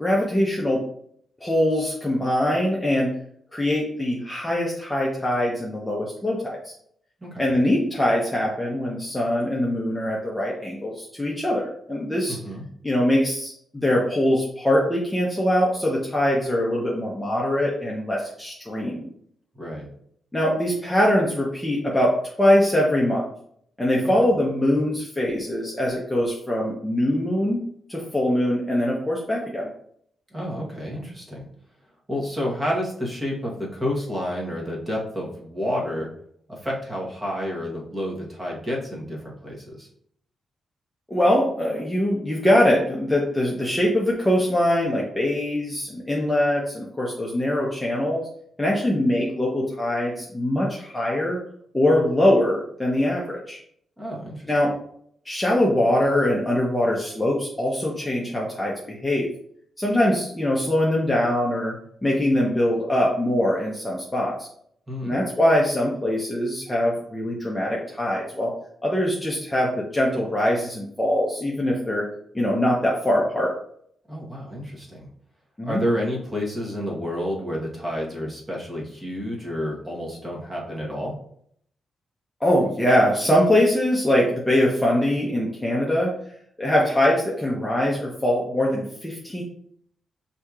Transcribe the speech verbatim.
Gravitational pulls combine and create the highest high tides and the lowest low tides. Okay. And the neap tides happen when the sun and the moon are at the right angles to each other. And this, Hmm. you know, makes their poles partly cancel out, so the tides are a little bit more moderate and less extreme. Right. Now, these patterns repeat about twice every month, and they follow Okay. the moon's phases as it goes from new moon to full moon, and then, of course, back again. Oh, okay. Interesting. Well, so how does the shape of the coastline or the depth of water affect how high or the low the tide gets in different places? Well, uh, you you've got it. The, the the shape of the coastline, like bays and inlets, and of course those narrow channels, can actually make local tides much higher or lower than the average. Oh, interesting. Now, shallow water and underwater slopes also change how tides behave. Sometimes, you know, slowing them down or making them build up more in some spots. And Hmm. that's why some places have really dramatic tides, while others just have the gentle rises and falls, even if they're, you know, not that far apart. Oh, wow. Interesting. Are Mhm. there any places in the world where the tides are especially huge or almost don't happen at all? Oh, yeah. Some places, like the Bay of Fundy in Canada, have tides that can rise or fall more than fifteen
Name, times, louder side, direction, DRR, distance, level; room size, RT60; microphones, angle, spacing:
voice 1, 0.0-0.8 1.4-3.1 3.5-6.7 7.4-12.4 12.8-19.1 20.3-23.2 23.8-27.6 27.9-29.7 41.1-48.3 48.6-51.4 51.7-53.6 54.5-54.7 55.3-59.3 59.8-61.8 62.0-64.5 65.0-68.5 68.8-72.1 72.3-73.5 75.6-75.8 82.4-86.1 86.6-89.4, left 1 dB, 10° left, -4 dB, 0.6 m, -22 dB
voice 2, 12.3-12.6 19.5-19.9 24.2-24.3 30.3-31.4 32.1-36.1 36.5-39.9 54.0-54.5 64.9-65.2 74.1-75.1 75.6-81.2, equal, 15° right, -3 dB, 1.1 m, -30 dB
6.1 x 2.7 x 2.4 m, 0.66 s
wide cardioid pair, 150°, 0 cm